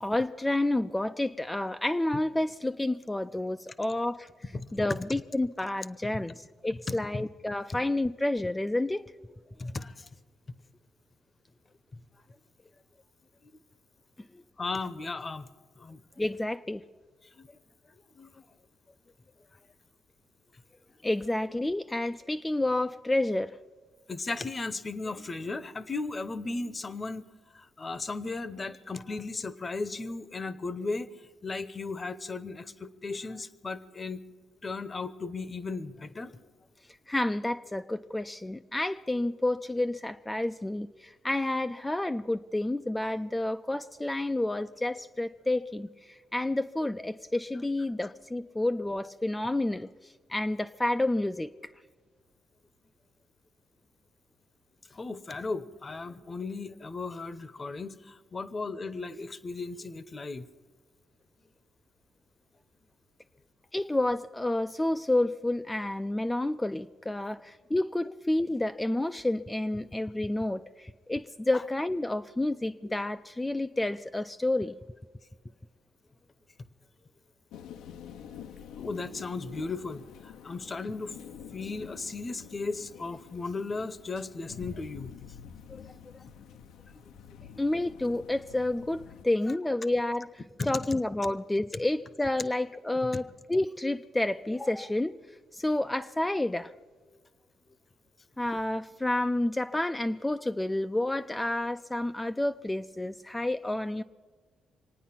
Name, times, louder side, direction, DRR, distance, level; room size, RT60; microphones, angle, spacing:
voice 1, 0.0-4.3 4.7-9.1 14.3-14.4 16.2-16.8 21.0-23.6 37.1-51.5 63.7-74.8 87.6-90.3 90.7-95.2 95.5-96.7 98.4-104.0, left 1 dB, 10° left, 8 dB, 0.4 m, -30 dB
voice 2, 4.5-5.0 6.9-7.2 9.6-10.1 14.6-15.5 15.8-16.0 17.4-17.5 18.1-18.4 24.1-27.3 27.5-31.1 31.4-34.2 34.6-36.4 54.9-60.5 78.8-81.2 81.5-85.1 85.7-86.3 87.5-87.7 90.6-90.8, left 3 dB, 30° left, 15 dB, 0.8 m, -36 dB
sound 1, 77.5-89.2, left 8 dB, 85° left, 0.7 m, -47 dB
25.5 x 9.2 x 5.8 m, 1.4 s
cardioid pair, 90°, 0 cm